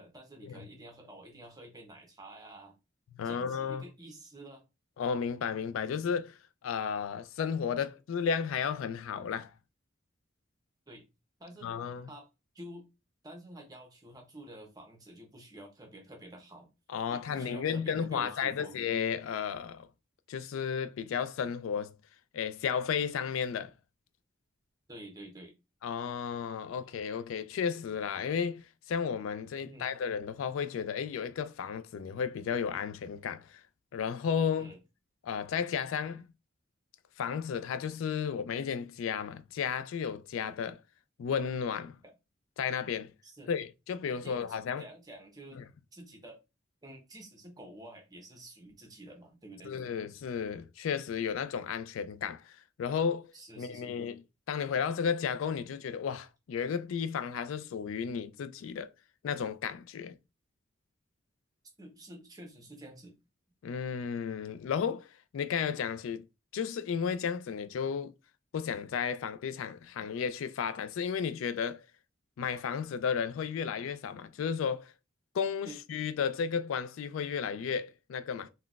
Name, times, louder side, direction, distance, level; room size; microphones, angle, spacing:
voice 1, 0.0-2.8 3.2-4.6 10.9-11.1 11.4-11.7 12.1-12.3 12.5-12.9 13.2-16.7 17.1-18.8 24.9-25.5 29.6-30.0 34.6-34.8 42.0-42.1 43.2-43.5 44.2-44.4 44.8-45.6 45.9-46.4 46.8-49.7 53.3-54.0 61.8-63.2 75.7-75.8, right 1 dB, 20° right, 0.7 m, -49 dB
voice 2, 3.1-3.8 5.0-6.4 6.6-9.5 11.6-12.1 16.9-19.9 20.3-21.9 22.3-23.7 25.8-33.6 33.9-34.7 35.2-36.3 37.2-40.8 41.2-42.0 42.6-43.1 43.5-44.8 49.6-54.2 54.5-58.9 59.2-60.2 63.6-66.2 66.5-68.1 68.5-71.8 72.4-74.9 75.3-78.5, left 7 dB, 85° left, 0.3 m, -33 dB
3.8 x 2.1 x 2.3 m
head